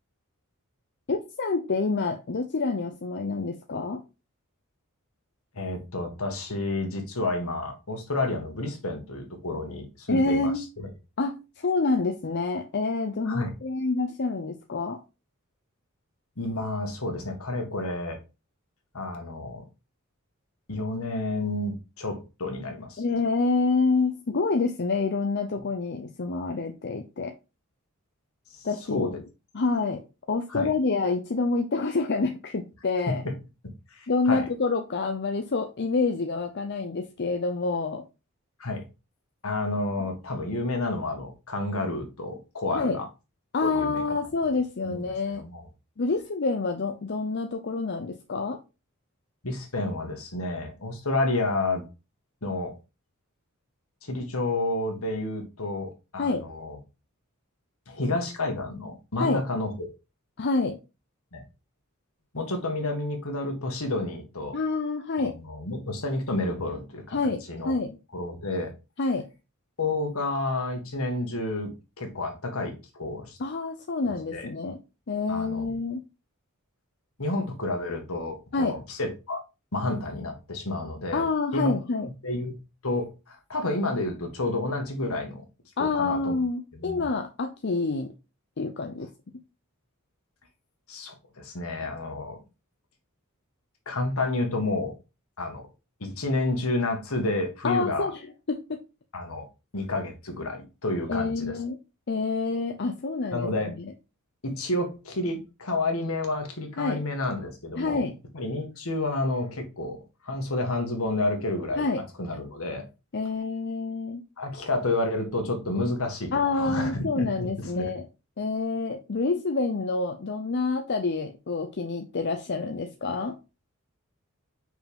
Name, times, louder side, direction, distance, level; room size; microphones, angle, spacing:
voice 1, 1.1-4.0 10.1-10.6 11.2-15.0 23.0-27.3 28.6-29.2 29.5-30.0 30.3-33.2 34.1-38.0 42.7-43.0 43.5-45.4 46.0-48.6 56.2-56.4 59.2-59.4 60.4-60.8 64.5-65.4 67.1-68.0 69.0-69.2 73.4-74.8 75.1-76.0 78.5-78.8 81.1-82.1 85.8-88.1 88.6-89.1 97.6-98.1 98.5-98.8 101.1-101.8 102.1-103.8 106.8-107.0 107.8-108.1 111.8-112.0 113.1-114.2 116.3-118.1 118.4-123.4, left 3 dB, 50° left, 0.6 m, -27 dB
voice 2, 5.5-10.9 13.3-13.5 16.4-18.2 18.9-19.6 20.7-23.0 28.5-29.2 30.5-30.7 33.1-33.3 33.9-34.5 38.6-38.8 39.4-43.1 43.6-44.2 44.8-45.1 45.3-45.6 49.4-51.8 52.4-52.8 54.0-56.8 57.9-59.9 61.3-61.4 62.3-64.6 65.2-67.8 68.1-68.7 69.8-73.4 74.3-74.5 75.3-75.7 77.2-79.4 79.7-81.3 81.5-81.7 82.2-82.5 82.8-85.4 85.8-86.4 86.7-87.1 90.9-92.4 93.8-95.0 95.4-95.7 96.0-98.1 99.1-99.5 99.7-101.6 103.3-103.8 104.4-108.0 108.3-110.0 110.2-111.9 112.2-112.8 114.4-117.9, left 2 dB, 75° left, 1.7 m, -30 dB
5.6 x 4.8 x 3.5 m
head